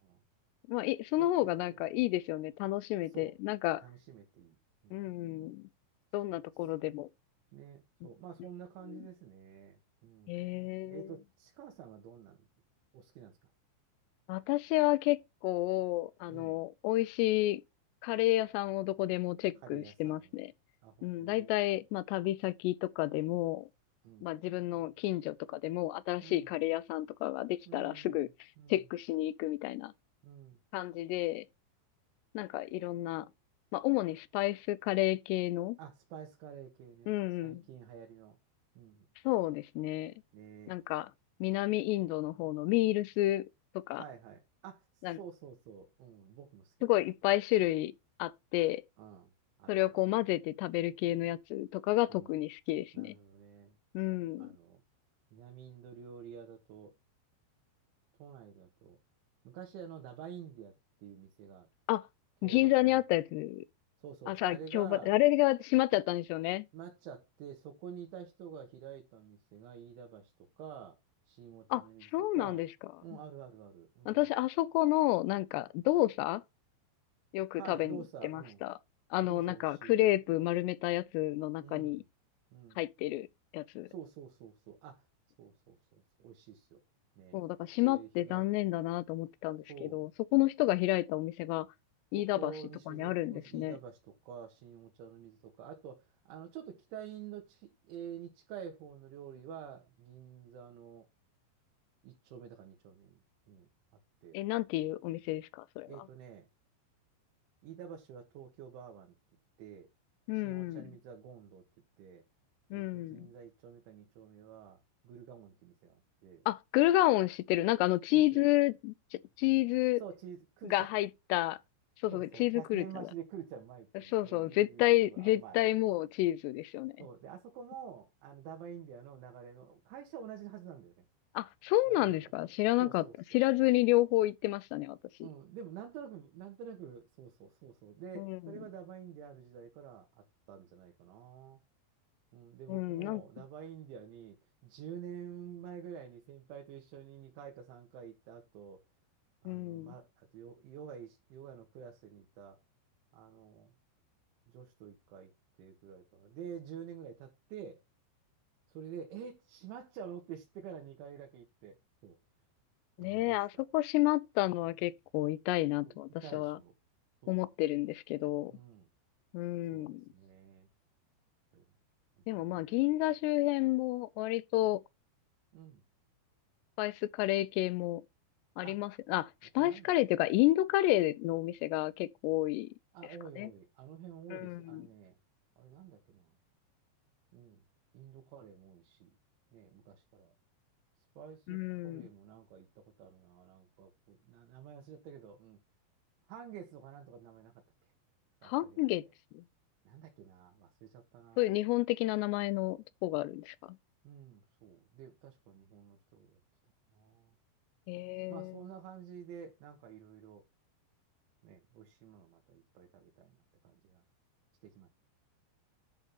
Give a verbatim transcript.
まあ、い、その方がなんかいいですよね。楽しめて。そなんか、う、楽しめていい。ううん。ん、どんなところでも。ね、そう、まあそんな感じですね。うん。へえっと、え。ちかさんはどんなんお好きなんですか？私は結構、あうん。の、美味しいカレー屋さんをどこでもチェッカレークして屋さん。ますね。あ、うん、本当に。大体、まあ、旅先とかでも、うん。まあ、自分の近所とかでも、新しいうん。カレー屋さんとかができたらうん。すぐうん。チェックしに行くみたいなうん。感じで、なんかいろんな、まあ、主にスパイスカレー系の、あ、スパイスカレー系うね。最ん、近流行りの。うん。そうですね。ね。なんか、南インドの方のミールスとか、はいはい。あ、なんそうそうそう。うん。僕も好き。すごいいっぱい種類あって、うん。あそれをこうるある。混ぜて食べる系のやつとかがうん。特に好きですなるね。ほどね。うそう。あん。の、南インド料理屋だと、都内だと、昔あの、ダバインディアっていう店が、あ、京橋に、銀座にあったやつ。あ、さ、そうそうそう、あれ今日ば、があれが閉まっちゃったんですよね。なっちゃって、そこにいた人が開いた店が飯田橋とか、新御茶あ、ノ水とそうなんか、ですか。うん、あるあるある。うん。私、あそこの、なんか、ドーサよく食はい、べに行って動作、うん。ました。あの、なん動作美味か、クしいよ。レープ丸めたやつのうん。中にうん。入ってるやつ。そうそうそうそう。あ、そうそうそうそう。美味しいっすよ。ね。そう、だから閉まっで、て残開い、念だなと思ってたんですけど、そう、そこの人が開いたお店が、飯田そこ橋とかにあにしろ、るんうん、飯田ですね。橋とか、新お茶の水とか、あと、あの、ちょっと北インドち、えーに近い方の料理は、銀座のいっ丁目だかに丁目に、うん、あって、え、なんていうお店ですか、それえっは。とね、飯田橋は東京バーガンって言って、う新お茶のん、水はゴンドウって言って、うえっと、銀ん。座いっ丁目かに丁目は、グルガモンっていう店があって、あ、グルガオン知ってる。なんかあの、チー知ってる？ズ、チチーズそう、チーズ、クルチャ。が入った、そうそう、そうそう、チーズク100ルチャだ。円増しでクルチャうまいっていうそうそう、絶対、のが、絶まあ、対もうチーズですよね。そう。で、あそこも、あの、ダバインディアの流れの、会社は同じはずなんだよね。あ、そうなんですか。知らなそうかった。知そうそらずに両方行ってましたね、う。私。うん、でも、なんとなく、なんとなく、そうそうそうそう。うで、それはん。ダバインディアある時代からあったんじゃないかな。うん、で、うん、なん僕もダバインディアにじゅうねんまえぐらいに先輩と一緒ににかいかさんかい行った後、あの、うん。ま、あとヨ、ヨガい、ヨガのクラスにいた、あの、女子と一回行ってぐらいかな。で、じゅうねんぐらい経って、それで、え、閉まっちゃうのって知ってからにかいだけ行って、そう思いねえ、あそ出した。こ閉まったのは結構痛いなと私は痛いでしょ？そ思ってるんですけう。うど、ん。うん。そうですね。そう。本でもまあ、当に。銀座周辺も割とうん。スパイスカレー系もありあ、ます。あ、スパイスカレーというか、インドカレーのお店が結構多いあ、ですかね。多い多い。あの辺う多いです。あのん。ね、あれなんだっけな。うん。インドカレーも多いし、ね、昔から。スパイうスカレーん。もなんか行ったことあるな。なんかこう、な、名前忘れちゃったけど、うん。半月とかなんとか名前なかったっけ？スパイスカレー屋さん。半月、なんだっけな。忘れちゃったな。そういう日本的な名前のとこがあるんですか？うん、そう。で、確か日本の人がやってたかな。へまあ、そんえ。な感じで、なんかいろいろ、ね、美味しいものまたいっぱい食べたいなって感じがしてきます。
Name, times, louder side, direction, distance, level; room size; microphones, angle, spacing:
voice 1, 0.7-3.8 4.9-5.7 6.1-7.1 8.9-9.0 10.3-11.1 14.3-17.6 18.0-20.5 21.0-23.7 24.2-28.3 28.7-29.9 30.7-31.5 32.3-33.3 33.7-35.8 37.1-37.6 39.3-40.1 40.7-41.1 41.4-43.5 43.9-44.0 45.0-45.2 46.8-47.9 48.2-48.8 49.7-53.2 53.9-54.5 61.9-62.1 62.4-63.6 64.3-66.7 71.7-71.8 72.1-72.7 74.1-76.4 77.3-78.7 79.1-82.0 82.8-83.3 83.5-83.9 87.3-91.7 92.1-92.5 92.9-93.8 104.3-105.9 110.3-110.9 112.7-113.3 116.5-120.0 120.6-121.6 122.0-123.1 124.1-127.0 131.4-133.0 133.3-135.3 138.2-138.4 142.7-143.2 149.5-149.9 163.0-166.6 167.3-168.5 169.3-170.1 172.3-174.8 176.8-178.0 178.6-179.3 179.6-182.7 183.4-183.5 184.3-184.9 191.5-192.1 198.4-199.0 199.3-199.4 201.4-203.8 207.9-208.6, left 17 dB, 80° left, 2.5 m, -30 dB
voice 2, 1.2-1.8 3.1-3.3 3.8-4.6 4.8-5.1 6.3-6.4 7.5-10.5 10.9-12.5 12.9-13.4 16.3-16.6 19.6-20.3 20.8-21.5 24.0-24.3 26.2-26.5 27.7-28.3 28.6-28.8 30.2-30.6 35.8-37.2 37.4-38.4 38.8-39.1 40.3-40.7 44.0-44.8 45.2-46.9 49.0-49.3 49.6-50.0 52.1-52.4 52.9-53.7 54.1-54.8 55.3-56.9 58.2-59.0 59.5-60.7 61.0-61.7 62.4-63.0 64.0-65.1 66.7-70.3 70.6-71.0 71.3-72.1 72.4-72.6 73.0-74.3 77.6-78.6 79.2-80.1 81.6-82.0 82.5-82.8 83.9-85.0 85.4-86.8 87.2-87.4 87.8-88.5 89.7-90.0 92.2-101.1 102.0-103.2 103.5-103.7 104.2-104.4 105.9-106.5 107.6-109.2 109.6-109.9 110.4-111.6 112.0-112.2 112.7-114.8 115.0-116.4 118.3-118.5 120.0-120.9 122.1-125.6 127.0-130.9 131.9-132.3 132.8-133.1 135.2-141.6 142.3-144.4 144.6-148.8 149.4-152.6 153.1-153.7 154.5-155.3 155.6-157.8 158.7-161.8 162.0-162.2 163.0-163.4 165.9-166.0 166.2-166.7 167.2-167.5 168.5-168.9 169.7-170.7 171.5-171.6 172.4-172.6 175.5-175.8 178.6-178.8 179.6-179.9 182.9-185.1 185.6-186.3 187.3-187.6 187.9-189.1 189.5-190.3 191.2-191.6 191.8-195.6 196.3-197.5 198.4-199.1 199.9-201.5 204.1-206.4 206.9-207.3 208.3-210.4 211.4-213.4 213.7-214.0 214.6-214.9, right 8 dB, 80° right, 3.8 m, -49 dB
11.0 x 4.2 x 5.5 m
omnidirectional pair, 5.3 m